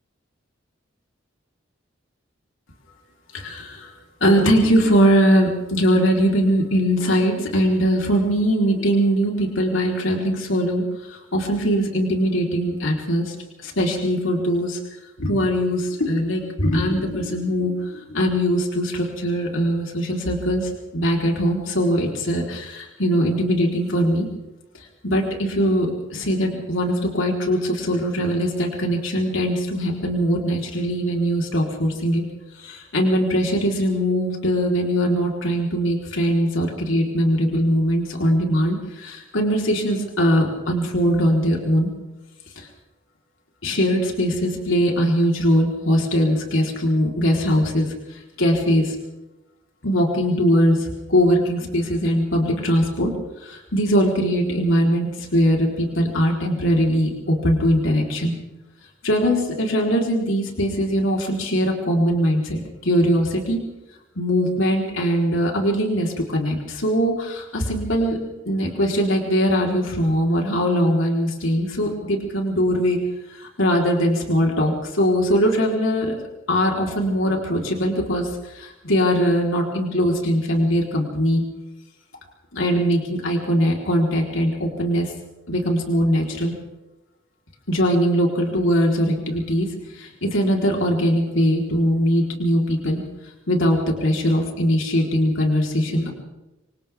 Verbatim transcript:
Uh, thank you for uh, your valuable insights. And uh, for me, meeting new people while traveling solo often feels intimidating at first, especially for those who are used, uh, like I'm the person who I'm used to structure uh, social circles back at home. So it's, uh, you know, intimidating for me. But if you say that one of the quiet truths of solo travel is that connection tends to happen more naturally when you stop forcing it. And when pressure is removed, uh, when you are not trying to make friends or create memorable moments on demand, conversations uh, unfold on their own. Shared spaces play a huge role. Hostels, guest room, guest houses, cafes, walking tours, co-working spaces, and public transport. These all create environments where people are temporarily open to interaction. Travels, uh, travelers in these spaces, you know, often share a common mindset, curiosity, movement, and uh, a willingness to connect. So, a simple mm, question like "Where are you from?" or "How long are you staying?" So they become doorway rather than small talk. So solo travelers are often more approachable because they are uh, not enclosed in familiar company, and making eye connect, contact and openness becomes more natural. Joining local tours or activities is another organic way to meet new people without the pressure of initiating conversation.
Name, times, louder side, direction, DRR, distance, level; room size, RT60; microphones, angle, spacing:
voice 1, 3.3-3.9 4.2-13.3 13.6-14.8 15.2-24.3 24.8-32.2 32.6-41.9 42.6-42.7 43.6-49.0 49.8-53.1 53.4-58.3 59.0-63.6 64.2-68.2 68.5-73.0 73.3-76.1 76.5-81.4 82.5-85.1 85.5-86.6 87.7-93.0 93.5-96.1, equal, 80° left, 0 dB, 4.2 m, -21 dB
28.5 x 25.5 x 3.6 m, 1.0 s
head